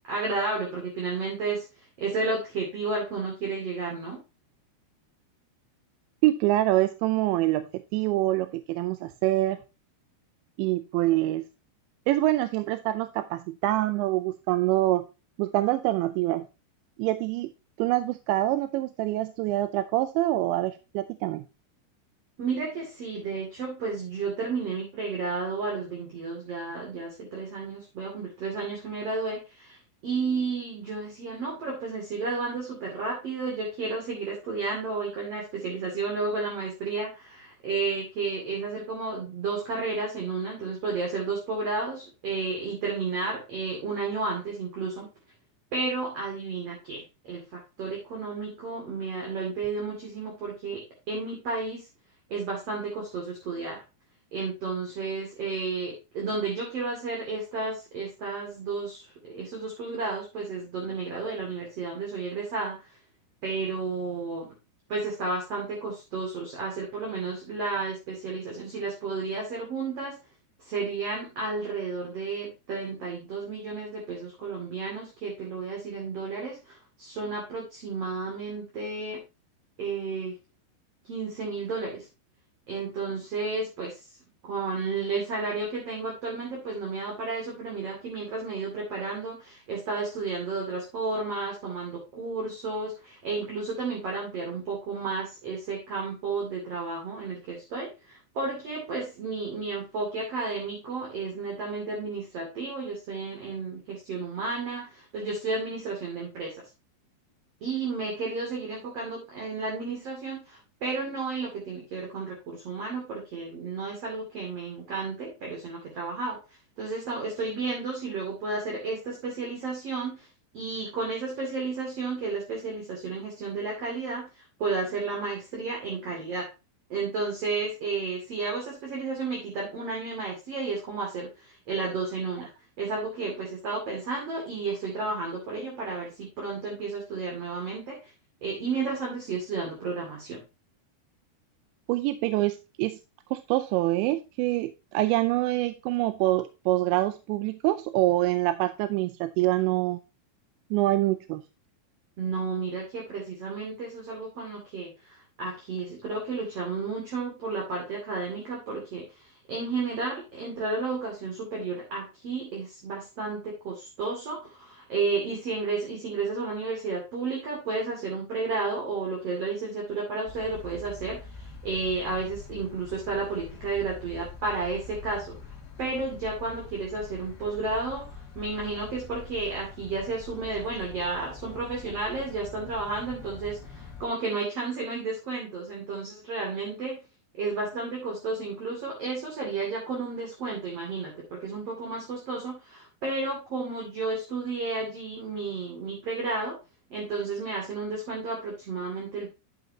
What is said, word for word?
agradable, porque finalmente es, es el objetivo al que uno quiere llegar, ¿no? Sí, claro, es como el objetivo, lo que queremos hacer y pues es bueno siempre estarnos capacitando, buscando, buscando alternativas. ¿Y a ti, tú no has buscado? ¿No te gustaría estudiar otra cosa? O a ver, platícame. Mira que sí, de hecho, pues yo terminé mi pregrado a los veintidós, ya, ya hace tres años, voy a cumplir tres años que me gradué, y yo decía, no, pero pues me estoy graduando súper rápido, yo quiero seguir estudiando, voy con la especialización, luego con la maestría, eh, que es hacer como dos carreras en una, entonces podría hacer dos posgrados eh, y terminar eh, un año antes incluso. Pero adivina qué, el factor económico me ha- lo ha impedido muchísimo porque en mi país es bastante costoso estudiar. Entonces, eh, donde yo quiero hacer estas, estas dos, estos dos posgrados, pues es donde me gradué, la universidad donde soy egresada, pero pues está bastante costosos. Hacer por lo menos la especialización, si las podría hacer juntas, serían alrededor de treinta y dos millones de pesos colombianos, que te lo voy a decir en dólares, son aproximadamente eh, quince mil dólares. Entonces, pues con el salario que tengo actualmente, pues no me ha dado para eso, pero mira que mientras me he ido preparando, he estado estudiando de otras formas, tomando cursos e incluso también para ampliar un poco más ese campo de trabajo en el que estoy. Porque pues mi, mi enfoque académico es netamente administrativo, yo estoy en, en gestión humana, pues yo estoy en administración de empresas y me he querido seguir enfocando en la administración, pero no en lo que tiene que ver con recurso humano, porque no es algo que me encante, pero es en lo que he trabajado. Entonces esta- estoy viendo si luego puedo hacer esta especialización y con esa especialización, que es la especialización en gestión de la calidad, puedo hacer la maestría en calidad. Entonces, eh, si hago esa especialización, me quitan un año de maestría y es como hacer eh, las dos en una. Es algo que pues he estado pensando y estoy trabajando por ello para ver si pronto empiezo a estudiar nuevamente. Eh, y mientras tanto estoy estudiando programación. Oye, pero es, es costoso, ¿eh? Que allá no hay como po- posgrados públicos o en la parte administrativa no, no hay muchos. No, mira que precisamente eso es algo con lo que aquí es- creo que luchamos mucho por la parte académica, porque en general entrar a la educación superior aquí es bastante costoso. Eh, y si ingres- y si ingresas a una universidad pública, puedes hacer un pregrado o lo que es la licenciatura para ustedes, lo puedes hacer. Eh, a veces incluso está la política de gratuidad para ese caso. Pero ya cuando quieres hacer un posgrado, me imagino que es porque aquí ya se asume de, bueno, ya son profesionales, ya están trabajando, entonces como que no hay chance, no hay descuentos, entonces realmente es bastante costoso, incluso eso sería ya con un descuento, imagínate, porque es un poco más costoso, pero como yo estudié allí mi, mi pregrado, entonces me hacen un descuento de aproximadamente el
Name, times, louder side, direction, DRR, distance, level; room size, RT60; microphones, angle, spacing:
voice 1, 0.1-1.6 2.0-4.2 22.4-29.8 30.0-45.1 45.7-51.9 52.3-53.8 54.3-62.8 63.4-64.5 64.9-70.2 70.6-79.2 79.8-80.3 81.1-82.1 82.7-84.0 84.4-106.5 107.6-116.4 116.8-120.3 120.5-126.5 126.9-132.5 132.8-138.0 138.4-140.4 152.2-175.4 175.8-187.0 187.3-196.6 196.9-199.3, right 4 dB, 40° right, -2 dB, 3.0 m, -32 dB
voice 2, 6.2-9.6 10.6-11.5 12.1-15.1 15.4-16.5 17.0-17.5 17.8-21.4 141.9-143.0 143.3-150.0 150.7-151.4, right 16 dB, 85° right, 11 dB, 2.8 m, -25 dB
sound 1, 170.3-184.1, left 5 dB, 75° left, 0.9 m, -45 dB
11.0 x 6.8 x 2.8 m, 0.28 s
omnidirectional pair, 5.2 m